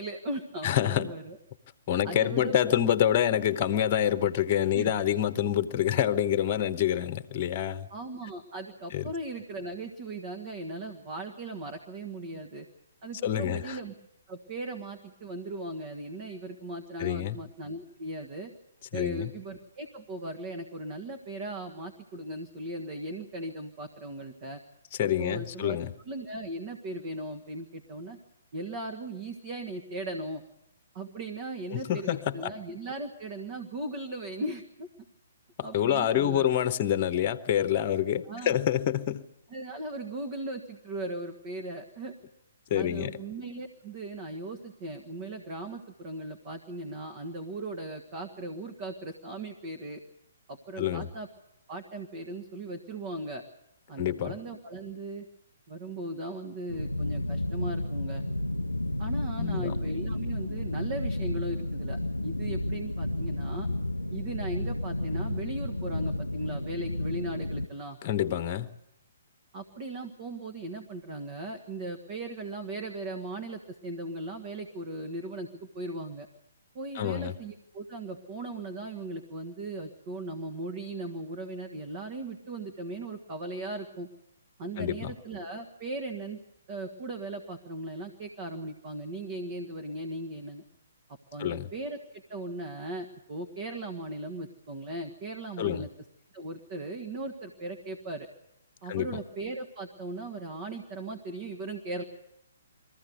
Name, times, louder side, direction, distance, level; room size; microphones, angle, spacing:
voice 1, 0.0-1.4 2.0-2.6 4.7-4.9 7.9-12.7 13.0-13.9 14.3-18.5 18.9-24.6 25.2-28.2 28.5-30.4 30.9-34.9 35.6-36.6 38.3-38.6 39.5-42.1 42.7-50.0 50.5-51.3 51.7-53.4 53.9-55.3 55.7-58.2 59.0-63.7 64.1-68.0 69.5-76.3 76.8-84.1 84.6-86.4 86.7-90.6 91.3-95.9 96.3-98.3 98.8-102.0, right 2 dB, 40° right, 1.6 m, -38 dB
voice 2, 0.6-1.1 1.9-7.9 8.9-9.1 13.2-13.8 17.0-17.4 18.9-19.3 25.0-25.9 31.7-32.5 35.6-39.2 42.7-43.2 50.8-51.1 54.0-54.4 59.4-59.8 68.0-68.7 77.0-77.3 84.8-85.1 91.4-91.7 95.6-95.8 98.9-99.1, left 10 dB, 35° left, 1.1 m, -27 dB
sound 1, 56.7-67.7, left 1 dB, 85° left, 0.7 m, -32 dB
22.0 x 15.0 x 9.5 m
figure-of-eight pair, 130°, 0 cm